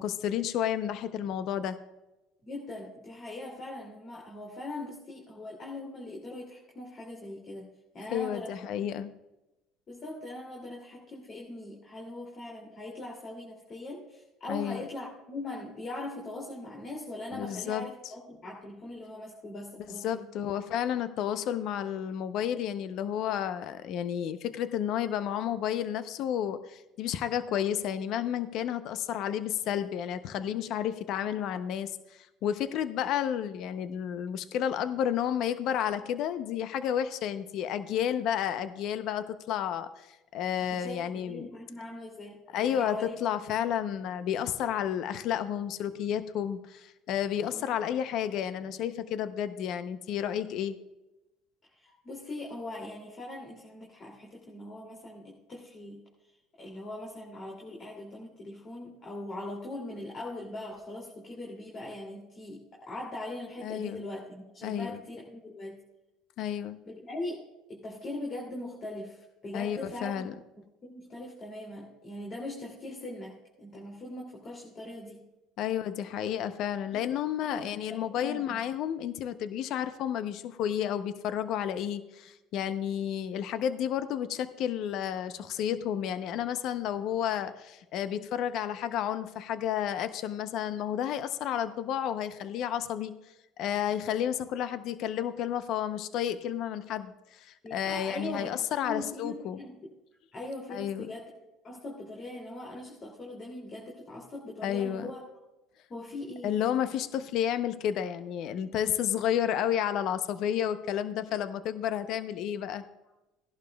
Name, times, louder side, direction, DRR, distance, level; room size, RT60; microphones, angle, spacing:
voice 1, 0.0-1.8 8.1-9.1 14.5-14.8 17.3-17.9 20.0-41.5 42.5-50.8 63.6-64.1 64.6-65.0 66.4-66.8 69.5-70.3 75.6-93.1 93.6-99.6 100.7-101.1 104.6-105.1 106.4-112.8, left 9 dB, 60° left, 12 dB, 0.6 m, -31 dB
voice 2, 2.4-8.6 9.9-20.3 40.6-43.2 47.4-47.7 51.6-65.8 66.8-70.3 70.8-75.2 77.5-78.6 97.6-99.8 100.3-101.3 101.6-105.2 105.9-106.6, left 2 dB, 35° left, -2 dB, 2.6 m, -41 dB
17.0 x 11.5 x 2.3 m, 0.97 s
supercardioid pair, 95°, 0 cm